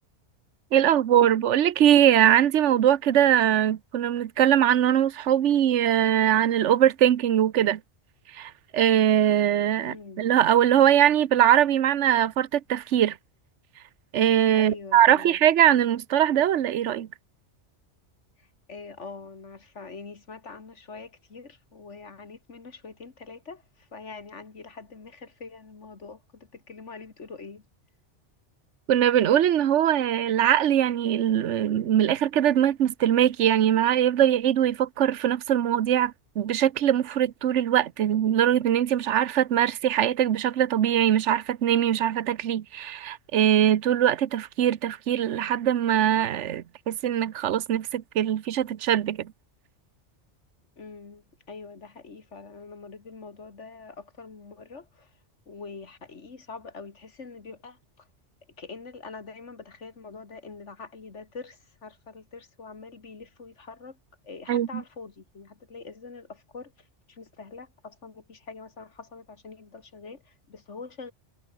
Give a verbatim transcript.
ايه الاخبار؟ بقولك ايه، عندي موضوع كده كنا بنتكلم عنه انا وصحابي، آه، عن الاوفر ثينكينج وكده. آه، اللي هو او اللي هو يعني بالعربي معنى فرط التفكير. آه، ايوه تعرفي اه. حاجة عن المصطلح ده ولا ايه رأيك؟ إيه، اه انا عارفه، يعني سمعت عنه شويه كتير وعانيت منه شويتين ثلاثه. فيعني عندي لحد ما خلفيه عن الموضوع. كنتوا بتتكلموا عليه بتقولوا ايه؟ كنا بنقول ان هو العقل يعني ال- من الاخر كده دماغك مستلماكي، يعني معاه يفضل يعيد ويفكر في نفس المواضيع بشكل مفرط طول الوقت، لدرجة ان انتي مش عارفة تمارسي حياتك بشكل طبيعي، مش عارفة تنامي، مش عارفة تاكلي. إيه، طول الوقت تفكير تفكير لحد ما تحسي انك خلاص نفسك الفيشة تتشد كده. امم ايوه، ده حقيقي فعلا. انا مريت بالموضوع ده اكتر من مره، وحقيقي صعب قوي. تحس ان بيبقى كأن ال- انا دايما بتخيل الموضوع ده ان العقل ده ترس، عارفه الترس، وعمال بيلف ويتحرك إيه، حتى على الفاضي. يعني حتى تلاقي اساسا الافكار مش مستاهله اصلا، مفيش حاجه مثلا حصلت عشان يفضل شغال، بس هو شغال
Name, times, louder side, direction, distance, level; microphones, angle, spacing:
voice 1, 0.7-7.8 8.3-13.2 14.1-17.1 28.9-49.3 64.5-64.7, right 10 dB, 80° right, 1.1 m, -22 dB
voice 2, 9.8-10.4 14.5-15.4 18.4-27.6 50.8-55.2 55.5-58.1 58.6-64.0 64.2-71.1, left 4 dB, 80° left, 2.6 m, -44 dB
omnidirectional pair, 1.2 m